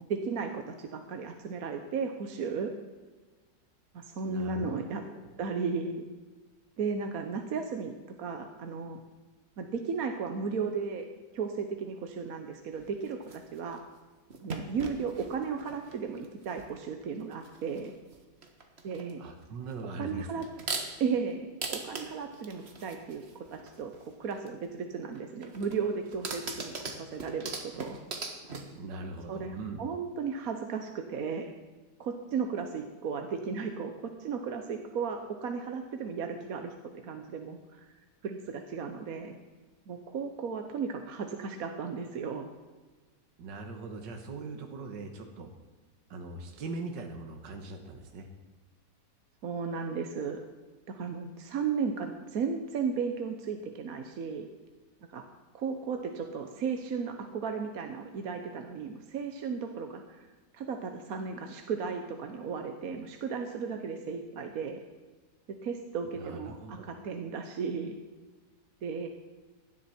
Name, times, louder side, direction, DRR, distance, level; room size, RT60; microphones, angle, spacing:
voice 1, 0.1-2.7 3.9-5.0 5.4-6.0 6.8-7.9 8.2-9.0 9.6-11.1 11.3-13.8 14.4-17.9 18.8-19.2 20.0-20.4 21.0-26.7 27.1-28.0 29.3-31.5 32.0-36.7 37.0-37.9 38.2-39.4 39.9-42.5 49.4-50.4 50.9-54.5 55.1-55.3 55.5-60.3 60.5-64.8 65.6-68.0 68.8-69.1, right 5 dB, 60° right, 5 dB, 1.3 m, -35 dB
voice 2, 4.2-5.2 19.2-20.4 28.7-29.8 43.4-45.5 46.1-48.3 66.2-66.9, right 3 dB, 85° right, 4 dB, 1.9 m, -41 dB
sound 1, 12.7-13.8 14.3-16.8 17.0-18.2 18.4-19.1 19.7-19.8 20.4-21.1 21.6-24.5 25.1-28.8, right 4 dB, 40° right, 1.6 m, -40 dB
16.5 x 11.5 x 4.4 m, 1.3 s
omnidirectional pair, 1.9 m